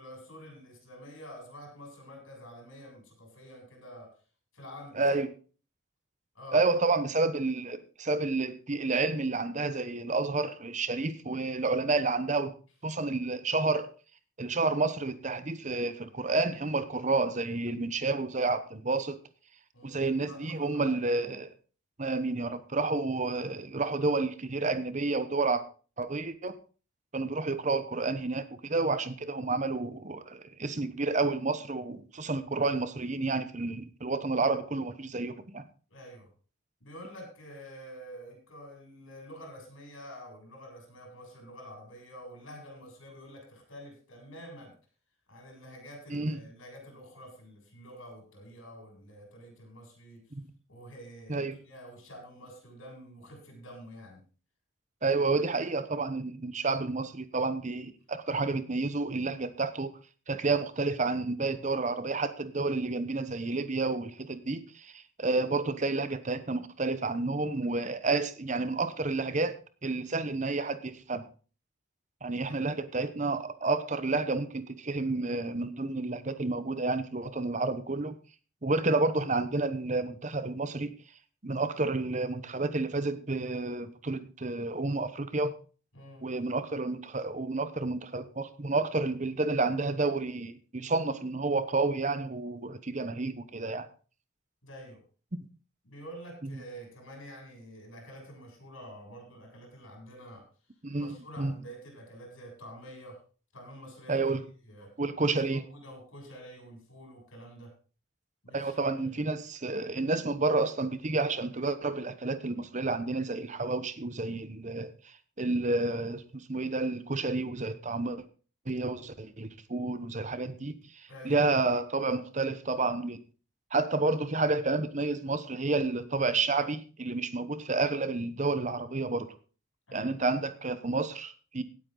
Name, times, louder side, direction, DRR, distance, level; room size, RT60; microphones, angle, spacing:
voice 1, 0.0-4.1 4.5-5.0 6.3-6.6 19.7-21.0 23.1-23.2 35.9-36.3 36.8-44.7 45.3-50.2 50.7-54.2 72.4-72.7 85.9-86.3 94.6-95.0 95.8-100.4 100.9-103.2 103.5-104.4 104.7-104.9 105.3-107.7 108.4-109.1 121.1-121.4 129.9-130.2, equal, 80° left, 1 dB, 7.6 m, -48 dB
voice 2, 4.9-5.3 6.5-12.5 12.8-13.9 14.4-19.2 19.8-21.5 22.0-25.6 26.0-26.6 27.1-35.6 46.1-46.4 50.3-50.4 51.3-51.6 55.0-59.9 60.3-71.3 72.2-78.1 78.6-80.9 81.4-85.5 86.2-93.9 100.8-101.5 104.1-104.4 105.0-105.6 108.5-114.9 115.4-118.2 118.7-123.2 123.7-129.3 129.9-131.6, right 3 dB, 35° right, 12 dB, 0.9 m, -30 dB
17.5 x 8.7 x 3.9 m, 0.38 s
head